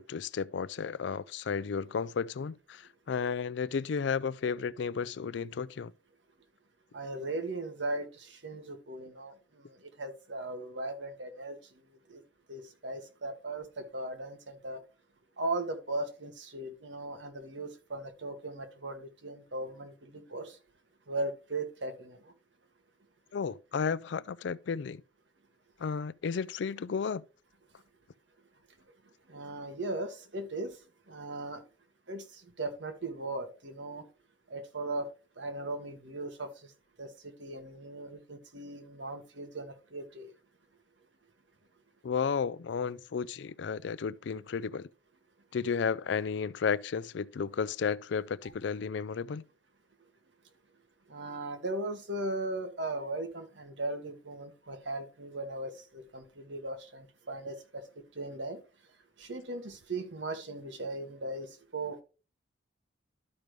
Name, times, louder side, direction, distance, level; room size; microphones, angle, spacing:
voice 1, 0.0-5.9 23.3-25.0 25.8-27.2 42.0-44.9 45.5-49.4, left 6 dB, 65° left, 0.4 m, -33 dB
voice 2, 6.9-11.6 12.1-12.2 12.5-14.8 15.4-20.6 21.1-22.3 29.3-30.8 31.1-31.6 32.1-34.0 34.5-35.1 35.4-36.7 37.0-40.3 48.4-48.5 51.1-57.8 58.1-58.6 59.2-62.0, right 2 dB, 65° right, 1.4 m, -38 dB
12.0 x 5.2 x 3.1 m
head